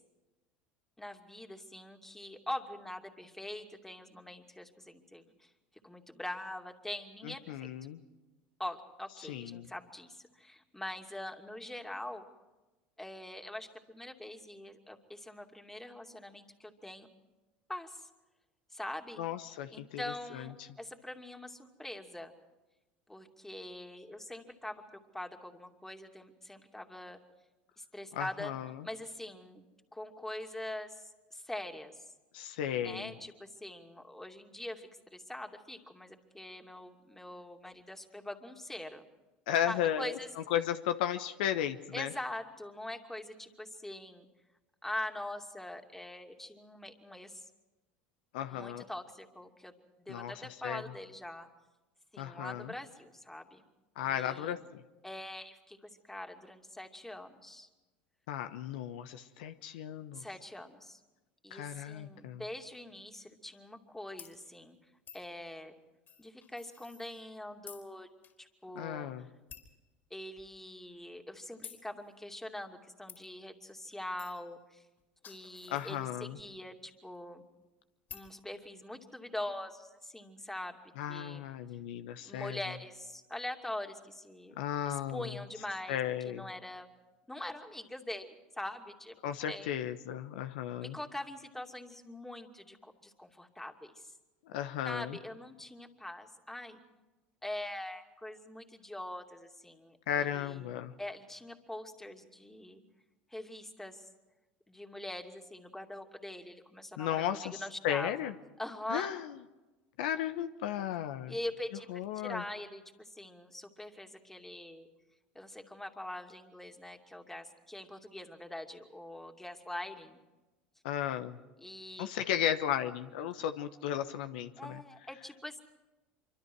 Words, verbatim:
na vida, assim, que óbvio, nada é perfeito, tem os momentos que eu, tipo assim, te fico muito brava, tem, ninguém é perfeito. Uhum. O ok, a gente Sim. sabe disso. Mas, hã, no geral, eh, eu acho que é a primeira vez e esse é esse é o meu primeiro relacionamento que eu tenho paz, sabe. Nossa, que Então, interessante. essa pra mim é uma surpresa, porque eu sempre estava preocupada com alguma coisa, eu tem sempre estava estressada, Aham. mas assim, com coisas sérias, né, Sei. tipo assim, hoje em dia eu fico estressada? Fico, mas é porque meu meu marido é super bagunceiro, sabe, Aham, coisas são coisas totalmente diferentes, né. Exato, não é coisa tipo assim: "Ah, nossa", eh, eu tive um me um ex muito Aham. tóxico, que eu devo até Nossa, ter falado sério? dele já. Sim, lá do Aham. Brasil, sabe. Ah, lá do E Brasil. é, eu fiquei com esse cara durante sete anos. Tá, nossa, sete anos. sete anos. E assim, Caraca. desde o início ele tinha uma coisa assim, eh, de ficar escondendo, tipo, Hã. ele eu sempre ficava me questionando, questão de rede social, que ele Aham. seguia, tipo, uns perfis muito duvidosos, assim, sabe, de Ai, menina, sério? mulheres aleatórias que se expunham Ah, demais e que não sei. era não eram amigas dele, sabe, tipo Com você certeza, me aham. colocava em situações muito deco desconfortáveis, sabe, Aham. eu não tinha paz. Ai, eh, coisas muito idiotas, assim, ele Caramba. eh, ele tinha posters de revistas de mulheres, assim, no guarda-roupa dele, ele começou a namorar Nossa, comigo e não tirava. sério? Aham. E Caramba, aí eu que pedi pra ele horror. tirar e ele, tipo assim, super fez aquele eu não sei como é a palavra em inglês, né, que é o gas que é em português, na verdade, o gaslighting. Hã. Não E sei o que é gaslighting, eu não sou muito do relacionamento, né. É, é tipo ass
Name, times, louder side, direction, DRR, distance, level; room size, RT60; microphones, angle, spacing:
voice 1, 1.0-5.5 5.8-7.7 8.6-12.2 13.0-17.1 17.7-18.1 18.7-19.2 19.7-20.5 20.8-22.3 23.1-27.2 27.8-28.6 28.8-29.7 29.9-32.1 32.8-39.0 39.7-40.3 41.9-44.3 44.8-47.5 48.5-49.7 50.0-51.5 52.1-53.7 54.0-54.6 55.0-57.7 60.1-61.0 61.4-64.8 65.1-65.7 66.2-68.1 68.4-69.1 70.1-74.8 75.3-77.4 78.1-81.5 82.2-84.6 84.9-86.0 86.2-86.9 87.3-88.3 88.6-89.7 90.8-94.1 94.8-96.8 97.4-100.7 101.0-102.8 103.3-104.1 104.7-108.1 108.6-109.1 111.3-114.9 115.3-120.2 121.6-122.1 124.6-125.6, left 1 dB, 5° left, 4 dB, 2.6 m, -43 dB
voice 2, 7.2-8.0 9.2-9.7 19.2-20.0 20.3-20.5 28.1-28.9 32.3-33.1 39.5-40.2 40.5-42.1 48.3-48.8 50.1-50.8 52.2-52.7 54.0-54.8 58.3-60.2 61.5-62.4 68.7-69.3 75.7-76.4 81.0-82.6 84.6-85.4 85.9-86.5 89.2-91.0 94.5-95.2 100.1-100.9 107.0-108.3 108.9-109.3 110.0-111.3 111.9-112.4 120.8-121.4 122.0-124.8, left 10 dB, 75° left, 9 dB, 1.0 m, -35 dB
sound 1, 64.2-64.3 65.1-65.3 66.1-67.4 67.7-67.9 68.2-68.3 68.8-68.9 69.5-69.8 70.4-70.5 71.6-71.8 73.1-73.2 74.2-74.5 75.0-76.4 78.1-78.4, left 7 dB, 40° left, 4.4 m, -51 dB
25.5 x 24.5 x 4.7 m, 1.1 s
hypercardioid pair, 80°, 5 cm